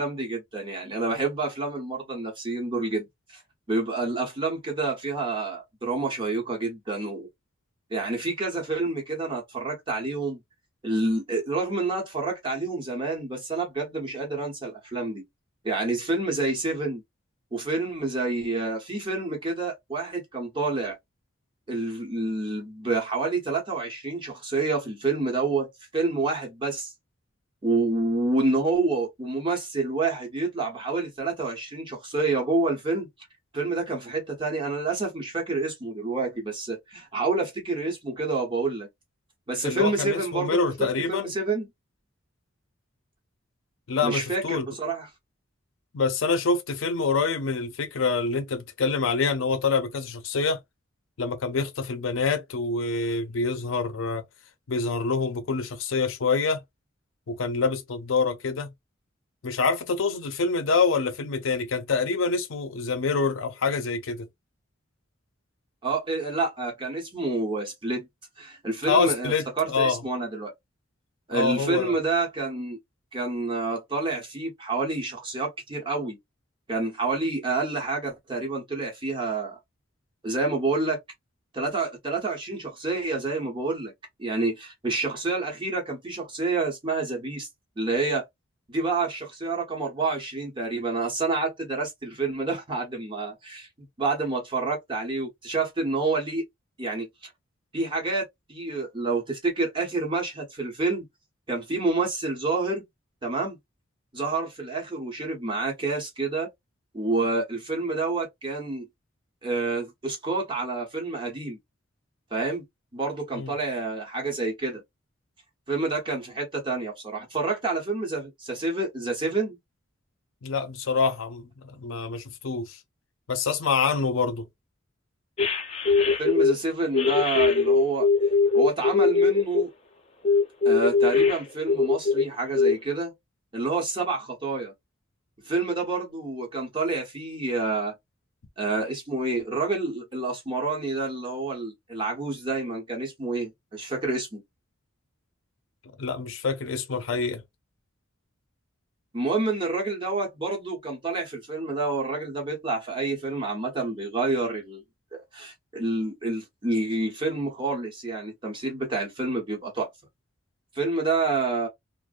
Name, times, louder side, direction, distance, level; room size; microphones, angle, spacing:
voice 1, 0.0-3.4 3.7-7.3 7.9-10.4 10.8-15.2 15.6-17.0 17.5-21.0 21.7-26.9 27.6-33.1 33.5-38.9 39.5-41.7 44.0-45.1 65.8-68.1 68.4-70.5 71.3-72.8 73.1-76.2 76.7-79.6 80.2-81.0 81.5-83.9 84.2-87.5 87.8-88.2 88.7-96.4 96.8-97.1 97.7-101.0 101.5-102.8 103.2-103.6 104.1-106.5 106.9-108.9 109.4-111.6 112.3-112.6 112.9-114.8 115.7-119.6 126.2-128.1 128.5-129.7 130.6-133.1 133.5-134.7 135.4-137.9 138.6-144.4 149.1-154.8 155.1-159.9 160.7-161.7, right 3 dB, 25° right, 0.9 m, -28 dB
voice 2, 39.6-41.3 43.9-44.7 45.9-50.6 51.2-54.2 54.7-56.6 57.3-58.7 59.4-64.3 68.9-70.0 71.3-71.9 113.3-113.5 120.4-122.8 123.3-124.5 146.0-147.4, left 4 dB, 80° left, 0.5 m, -26 dB
sound 1, 125.4-126.5 126.9-129.6 130.2-132.2 132.5-132.7, left 4 dB, 30° left, 0.4 m, -21 dB
2.5 x 2.0 x 2.4 m
head